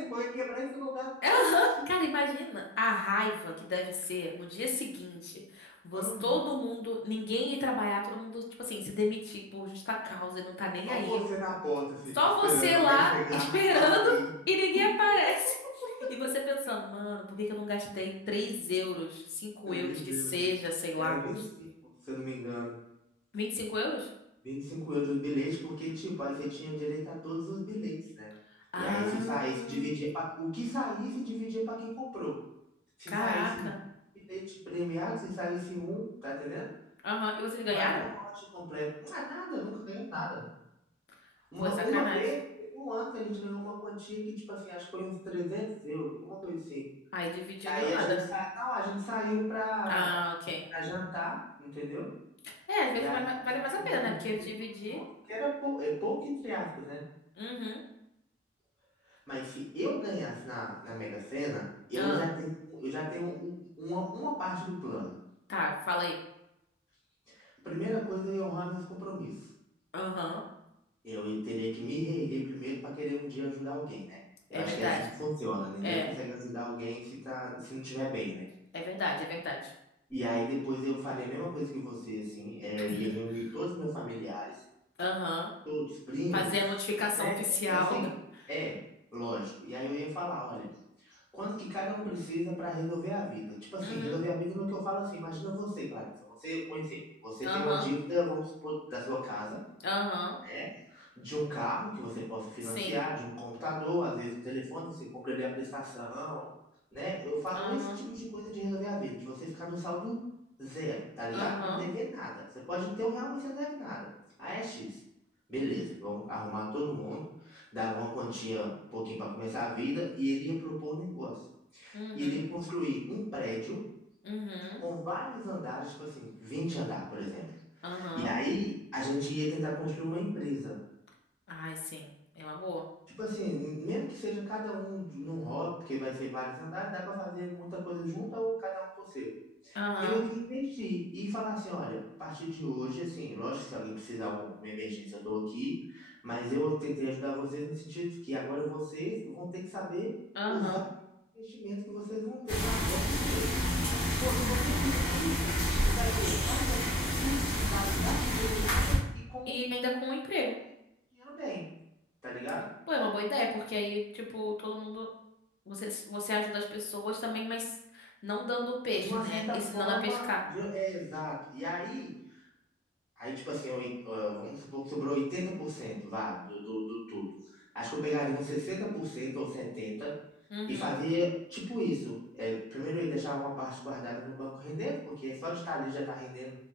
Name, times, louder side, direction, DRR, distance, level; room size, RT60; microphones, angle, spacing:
voice 1, 0.0-1.5 5.9-6.6 10.9-14.2 15.8-16.0 19.7-20.4 21.0-21.7 22.0-22.7 24.4-28.3 28.8-32.3 33.0-33.7 34.3-36.7 37.7-40.4 41.5-46.8 47.6-50.2 50.7-52.1 53.0-53.5 53.8-54.5 54.8-57.0 59.3-61.6 61.9-65.1 67.3-69.5 71.0-74.2 74.5-78.4 80.1-84.5 85.6-86.5 87.1-87.4 87.7-88.1 88.5-88.8 89.1-90.7 91.1-96.1 96.4-99.6 100.4-106.5 106.9-110.1 110.6-114.1 114.4-115.0 115.5-121.3 121.7-123.8 124.8-127.5 127.8-130.8 133.2-139.3 139.6-150.1 150.5-150.8 151.3-153.6 153.9-155.5 155.8-156.8 157.2-159.6 161.1-161.6 162.2-162.7 169.0-172.1 173.2-177.2 177.7-180.1 180.7-186.5, equal, 5° left, -13 dB, 1.0 m, -36 dB
voice 2, 1.2-11.2 12.2-14.1 14.5-15.4 16.1-21.2 23.3-24.1 28.7-29.9 33.1-33.8 37.0-38.0 41.6-42.2 47.1-48.3 49.9-50.6 52.7-55.0 57.4-57.8 62.0-62.2 65.5-66.2 69.9-70.4 74.5-75.0 75.8-76.1 78.7-79.7 82.8-83.0 85.0-85.5 86.3-88.1 93.8-94.2 97.4-97.9 99.8-100.4 102.8-103.0 107.5-108.0 111.3-111.8 121.9-122.4 124.2-124.8 127.8-128.3 131.5-132.1 132.4-132.8 139.7-140.2 150.4-150.8 154.2-154.7 159.5-160.5 162.9-165.1 165.7-167.6 167.9-170.4 180.5-180.9, left 2 dB, 60° left, 1 dB, 0.4 m, -32 dB
Rain (frontdoor), 152.5-159.0, equal, 30° left, 0.7 m, -29 dB
2.6 x 2.1 x 2.4 m, 0.79 s
head